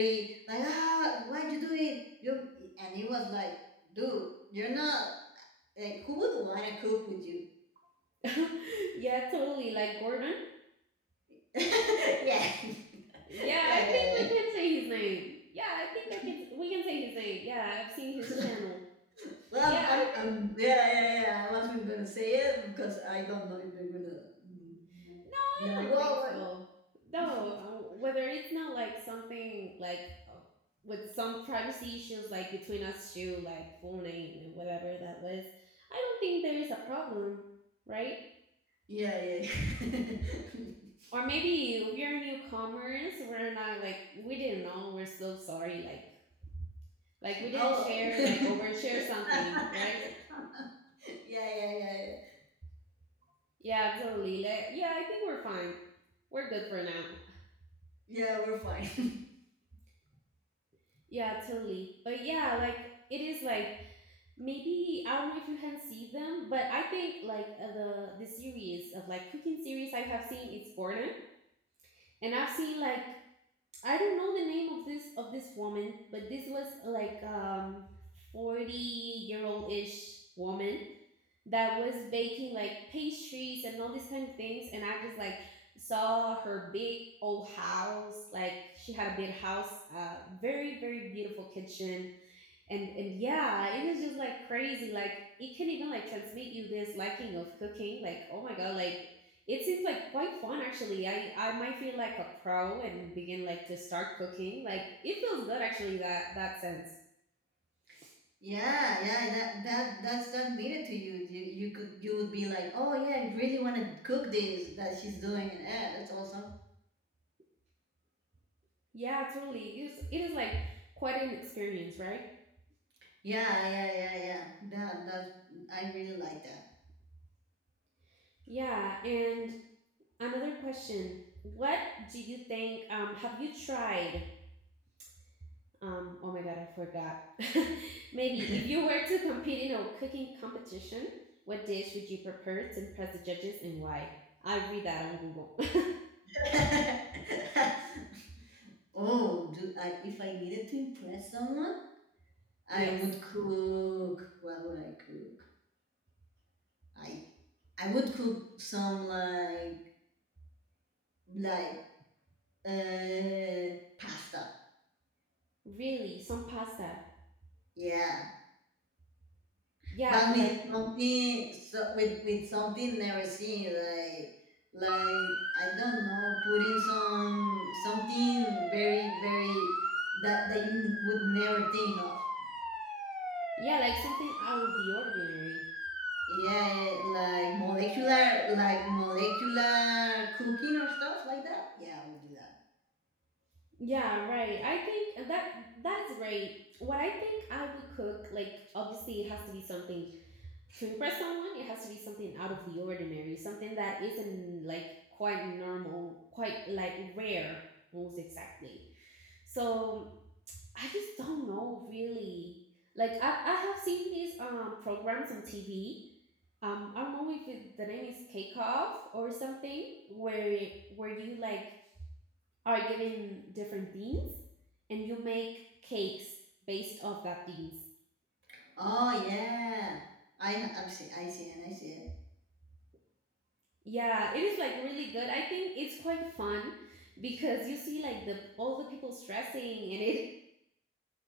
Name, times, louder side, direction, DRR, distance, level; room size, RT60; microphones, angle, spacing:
voice 1, 0.0-2.0 2.2-3.5 3.9-4.2 4.5-5.1 5.4-5.5 5.8-7.4 11.5-12.8 13.3-14.3 18.2-18.6 19.2-25.2 25.6-26.4 38.9-40.7 41.0-41.1 47.5-48.5 48.9-50.7 51.0-52.3 58.1-59.1 108.4-116.5 123.2-126.6 138.3-138.6 146.3-147.0 147.2-151.7 152.7-155.3 157.0-157.2 157.8-159.8 161.3-161.7 162.6-164.5 167.8-168.3 169.9-174.3 174.7-179.7 180.1-182.2 186.3-192.5 200.7-200.8 228.5-230.0 230.4-232.0, equal, 60° right, -1 dB, 1.8 m, -34 dB
voice 2, 8.2-10.4 13.3-18.8 19.4-20.3 25.2-26.6 27.1-30.0 30.3-30.4 30.8-35.4 35.9-37.4 37.9-38.1 41.1-46.0 47.2-50.0 53.6-55.8 56.3-57.4 61.1-62.7 63.1-64.0 64.4-71.1 72.2-73.0 73.8-77.8 78.3-80.8 81.5-95.1 95.4-98.9 99.5-106.8 108.0-108.1 118.9-122.2 128.5-129.5 130.2-131.2 131.4-131.8 132.1-134.2 135.8-141.1 141.5-144.1 144.4-145.9 152.7-152.9 165.7-167.0 169.9-170.5 183.6-185.6 193.8-196.5 196.8-198.5 198.7-200.1 200.8-204.8 205.1-207.6 207.9-210.1 210.7-212.5 212.9-215.9 216.6-221.6 222.6-224.2 224.9-225.5 225.8-226.3 226.7-227.7 233.9-240.2, right 1 dB, 40° right, -2 dB, 0.8 m, -36 dB
Motor vehicle (road) / Siren, 174.9-191.1, equal, ahead, 0.6 m, -36 dB
6.7 x 4.4 x 6.2 m, 0.75 s
head